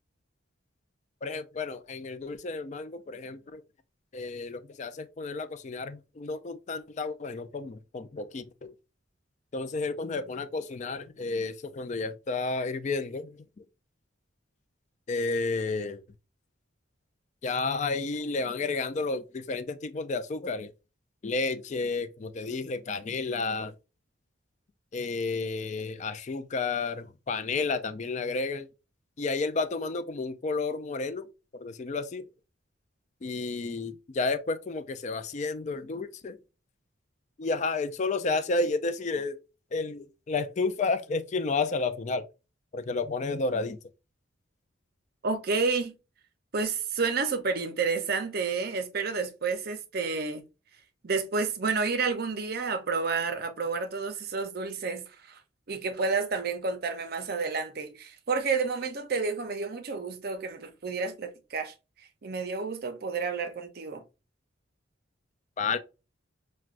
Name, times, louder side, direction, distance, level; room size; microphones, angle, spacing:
voice 1, 1.2-3.6 4.1-8.7 9.5-13.6 15.1-16.0 17.4-20.7 21.2-23.7 24.9-28.7 29.2-31.3 31.5-32.3 33.2-36.4 37.4-39.4 39.7-42.3 42.7-43.8 65.6-65.8, left 3 dB, 35° left, 0.3 m, -31 dB
voice 2, 45.2-45.9 46.5-50.4 51.0-55.4 55.7-61.7 62.2-64.0, right 4 dB, 50° right, 0.6 m, -30 dB
5.9 x 2.2 x 2.4 m
head